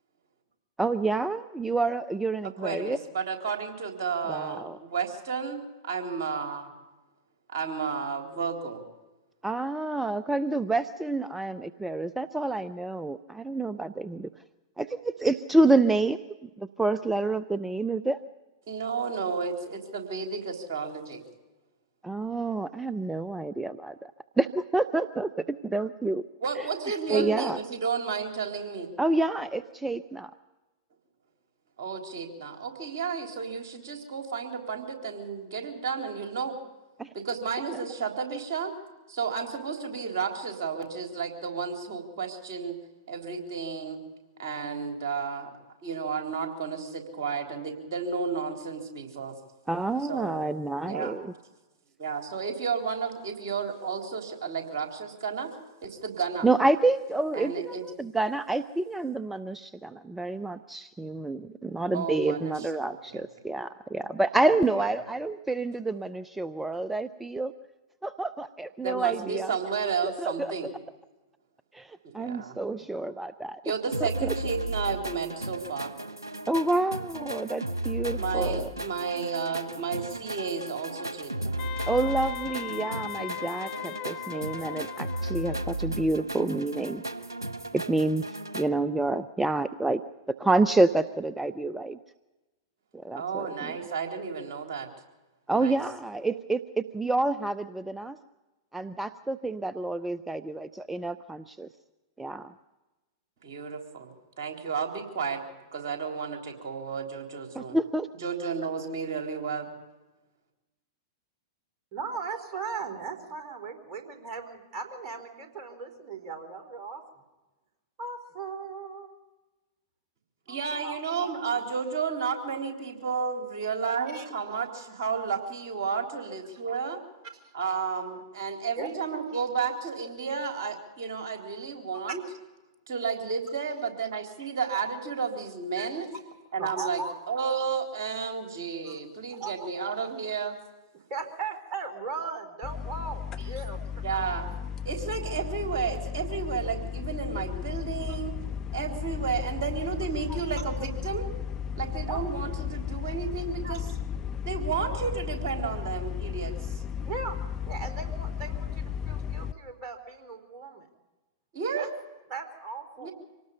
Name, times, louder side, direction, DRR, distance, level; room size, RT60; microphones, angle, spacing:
voice 1, 0.8-3.0 4.3-4.8 9.4-14.3 14.8-18.2 22.0-24.1 24.4-26.3 27.1-27.6 29.0-30.3 37.0-37.1 49.7-51.3 56.4-67.5 68.0-69.5 70.2-70.5 71.7-73.6 74.0-74.3 76.5-78.7 81.9-87.0 87.7-88.3 88.5-90.0 90.4-92.0 92.9-93.8 95.5-98.2 98.7-101.7 102.2-102.5 107.5-108.1, right 2 dB, 5° right, 13 dB, 0.6 m, -28 dB
voice 2, 2.6-6.7 7.5-8.8 18.7-21.2 26.4-28.9 31.8-36.5 37.1-38.7 39.1-42.8 43.1-44.0 44.4-45.5 45.8-49.3 50.1-50.5 50.8-51.1 52.0-55.5 55.8-56.5 57.3-57.8 61.9-62.5 62.8-63.2 68.8-70.7 72.0-72.6 73.6-75.9 78.2-81.6 93.1-94.9 95.5-95.8 103.4-105.4 105.7-107.8 108.2-109.7 120.5-127.0 127.5-132.2 132.9-136.1 136.5-137.0 137.3-140.6 143.4-143.5 144.0-144.5 144.9-148.3 148.7-151.3 151.8-153.8 154.4-156.8 161.5-161.9 163.0-163.1, right 6 dB, 55° right, 3 dB, 3.8 m, -32 dB
sound 1, 73.9-88.7, right 1 dB, 85° right, 1.2 m, -35 dB
Wind instrument woodwind instrument, 81.6-85.8, left 17 dB, 40° left, 0.6 m, -39 dB
voice 3, 111.9-117.0 118.0-119.2 120.5-121.6 124.1-124.3 127.4-127.5 128.8-128.9 135.8-135.9 136.6-137.1 138.8-139.0 139.3-139.5 140.9-144.5 150.3-150.4 152.1-152.2 153.6-153.8 157.0-157.4 157.7-160.9 161.8-161.9 162.3-163.1, right 4 dB, 35° right, 4 dB, 4.0 m, -38 dB
sound 2, 142.6-159.5, left 8 dB, 25° left, 0.9 m, -34 dB
25.5 x 19.0 x 5.4 m, 1.1 s
figure-of-eight pair, 100°, 2 cm